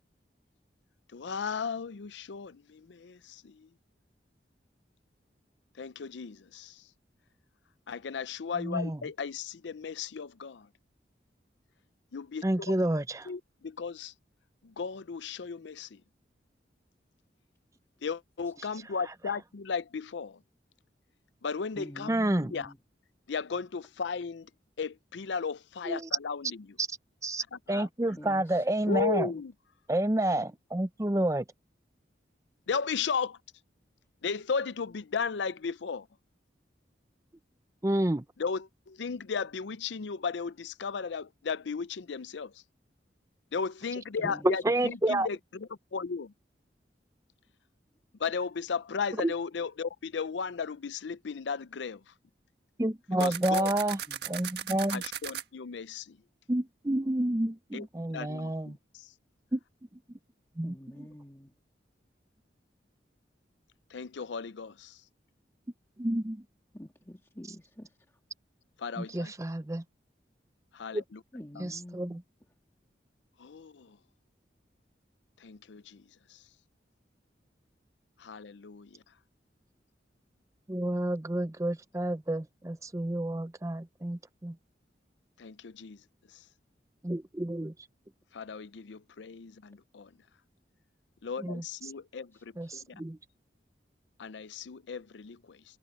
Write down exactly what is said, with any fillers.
to how you showed me mercy. Thank you, Jesus. I can assure you, I, I see the mercy of God. You'll be Thank you, Lord. Because God will show you mercy. They will come to attack you like before. But when they come mm. here, they are going to find a pillar of fire surrounding you. Thank you, Father. Amen. Oh. Amen. Thank you, Lord. They'll be shocked. They thought it would be done like before. Mm. They will think they are bewitching you, but they will discover that they are, they are bewitching themselves. They will think they are, they are digging the grave for you. But they will be surprised that they will, they, will, they will be the one that will be sleeping in that grave. Because God has shown you mercy. Amen. Amen. Thank you, Holy Ghost. Thank you, Jesus. Father, thank you, Father. Hallelujah. Yes, Lord. Oh, thank you, Jesus. Hallelujah. You are good, good Father. That's who you are, God. Thank you. Thank you, Jesus. Thank you, Lord. Father, we give you praise and honor. Lord, yes. I see every yes. prayer and I see every request.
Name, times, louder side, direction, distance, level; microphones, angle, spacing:
voice 1, 1.1-3.7 5.8-6.8 7.9-10.7 12.1-12.4 13.3-14.1 14.6-16.0 18.0-20.4 21.4-22.1 22.4-22.7 23.3-24.5 24.8-26.6 27.5-27.9 28.9-29.5 32.7-33.4 34.2-36.1 38.4-42.5 43.5-46.3 48.2-52.0 53.2-53.7 54.9-56.2 57.7-57.8 58.1-58.7 63.9-65.0 68.8-69.3 70.7-71.2 71.6-71.7 73.4-74.0 75.4-76.0 76.3-76.4 78.2-79.0 85.4-86.0 86.3-86.4 88.3-90.1 91.2-93.0 94.2-95.6, left 5 dB, 80° left, 0.5 m, -35 dB
voice 2, 8.6-9.0 12.4-13.3 22.1-22.5 25.9-26.1 26.8-27.0 27.2-29.3 29.9-31.4 37.8-38.2 44.4-45.3 49.2-49.3 52.8-55.0 56.5-58.7 59.5-59.6 60.6-60.7 66.0-66.4 69.0-69.8 70.9-71.0 71.6-72.2 80.7-84.6 87.0-87.7 91.4-91.6 92.6-93.2, right 1 dB, 15° right, 0.5 m, -29 dB
voice 3, 21.7-22.8 28.1-29.4 44.3-44.6 54.1-54.4 60.6-61.5 66.7-67.9 71.3-72.2 92.3-92.8, equal, 15° left, 1.7 m, -47 dB
sound 1, 53.2-55.4, right 10 dB, 65° right, 1.5 m, -37 dB
head